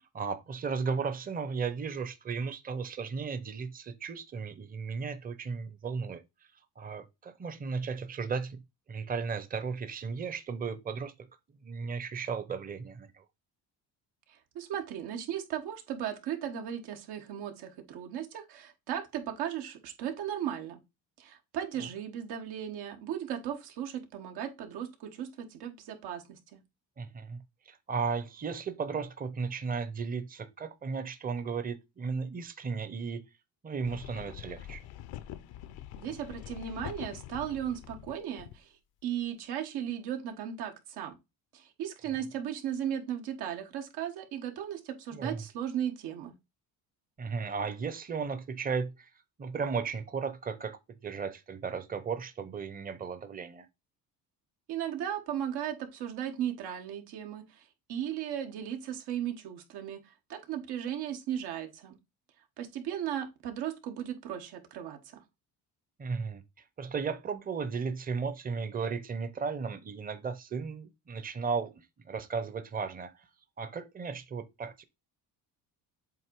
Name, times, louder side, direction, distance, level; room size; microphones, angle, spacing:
voice 1, 0.0-6.2 6.8-8.6 8.9-11.1 11.6-13.2 27.0-33.2 33.6-34.8 45.1-45.4 47.2-49.1 49.4-53.7 66.0-66.4 66.8-71.7 72.0-73.3 73.6-74.8, right 5 dB, 25° right, 0.7 m, -35 dB
voice 2, 14.3-20.8 21.2-26.6 36.0-38.7 39.0-41.1 41.5-46.3 54.7-57.6 57.9-60.0 60.3-62.0 62.6-65.2, right 10 dB, 85° right, 1.5 m, -36 dB
sound 1, 33.8-38.6, left 12 dB, 75° left, 0.8 m, -45 dB
7.9 x 2.7 x 4.6 m
cardioid pair, 120°, 38 cm